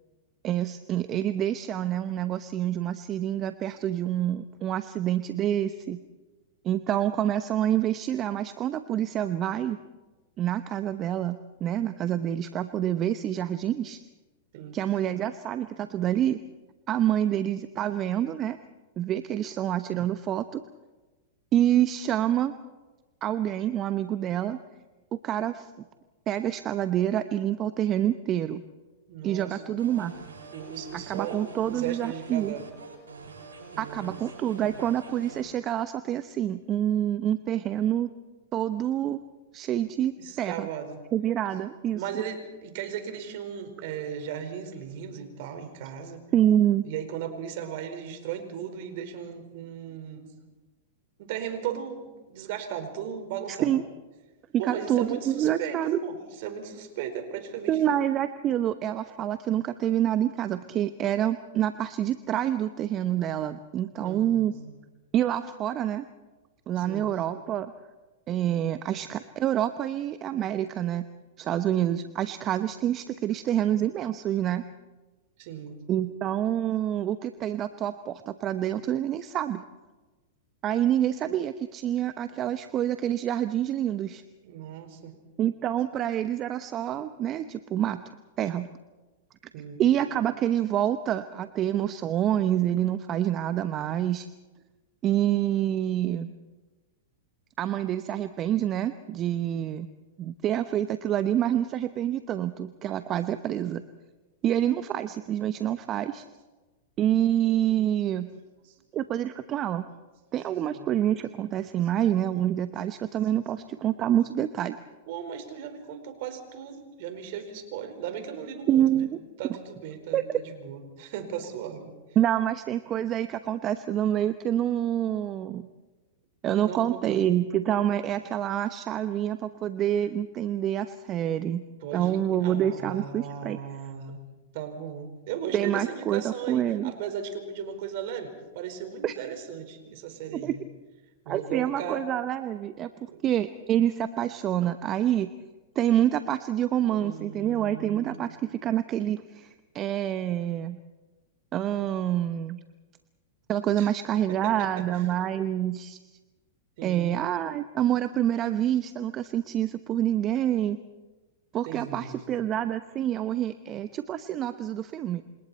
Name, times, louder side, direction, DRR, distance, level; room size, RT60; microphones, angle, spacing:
voice 1, 0.4-6.0 6.6-9.8 10.4-14.0 14.7-16.4 16.9-18.6 19.0-20.6 21.5-22.5 23.2-24.6 25.1-25.7 26.3-28.6 29.2-30.1 30.9-32.5 33.8-38.1 38.5-39.2 39.5-40.7 41.1-42.0 46.3-46.8 53.5-53.8 54.5-56.0 57.7-64.5 65.1-66.1 66.7-67.7 68.3-71.1 71.4-74.6 75.9-79.6 80.6-84.2 85.4-88.7 89.8-94.3 95.0-96.3 97.6-99.9 100.2-103.8 104.4-106.2 107.0-108.3 108.9-109.8 110.3-114.8 118.7-119.2 120.1-120.4 122.2-125.7 126.4-131.6 131.9-133.6 135.5-136.9 139.0-139.2 140.3-140.5 141.3-142.9 143.2-145.3 145.7-150.8 151.5-152.6 153.5-156.0 156.8-160.8 161.5-165.2, right 11 dB, 35° right, 11 dB, 0.9 m, -27 dB
voice 2, 29.1-29.6 30.5-32.7 33.7-34.2 40.2-41.0 41.9-46.2 46.8-50.3 51.2-53.7 54.6-56.1 56.4-57.9 64.0-64.7 66.8-67.1 75.4-75.8 84.4-85.1 89.5-89.8 108.7-108.8 110.7-110.9 115.1-119.1 119.4-121.9 126.6-127.3 131.8-134.2 134.5-140.6 141.2-142.0 143.1-143.2 146.8-148.2 153.8-153.9 154.4-155.0 156.8-157.1 161.6-162.2, right 8 dB, 55° right, 6 dB, 4.7 m, -36 dB
sound 1, 29.8-35.4, right 4 dB, 85° right, 6.6 m, -45 dB
29.0 x 27.0 x 4.3 m, 1.2 s
hypercardioid pair, 105°, 0 cm